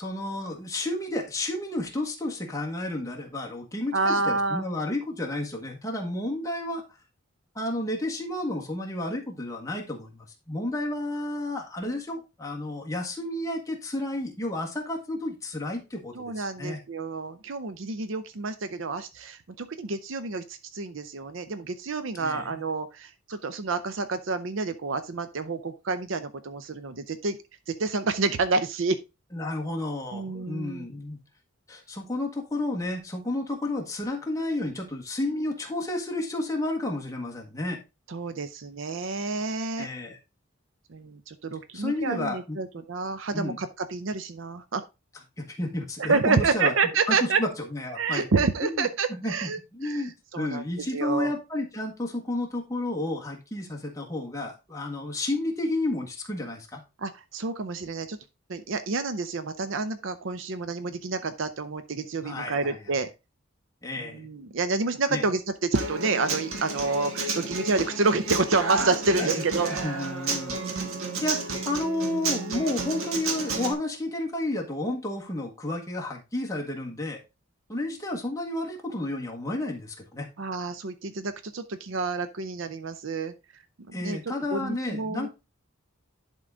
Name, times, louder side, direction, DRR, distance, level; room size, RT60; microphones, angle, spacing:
voice 1, 0.0-6.8 7.5-16.8 22.2-22.6 29.3-31.2 31.7-37.8 39.8-40.2 41.7-42.6 43.3-43.6 45.4-46.7 47.1-48.2 48.6-56.8 62.2-62.8 63.8-64.3 65.1-65.2 69.2-69.4 69.8-70.6 71.2-77.2 77.7-80.3 83.9-85.3, left 1 dB, 15° left, 0 dB, 1.5 m, -31 dB
voice 2, 3.9-4.7 16.1-27.4 27.7-29.0 30.1-30.9 38.1-39.9 40.9-44.8 46.0-47.4 48.0-51.3 57.0-58.2 58.5-63.1 64.0-69.7 80.4-83.3 83.9-85.3, right 3 dB, 65° right, 10 dB, 0.6 m, -29 dB
Human voice / Acoustic guitar, 65.7-73.7, right 3 dB, 85° right, 1.4 m, -31 dB
11.0 x 3.7 x 3.8 m, 0.27 s
head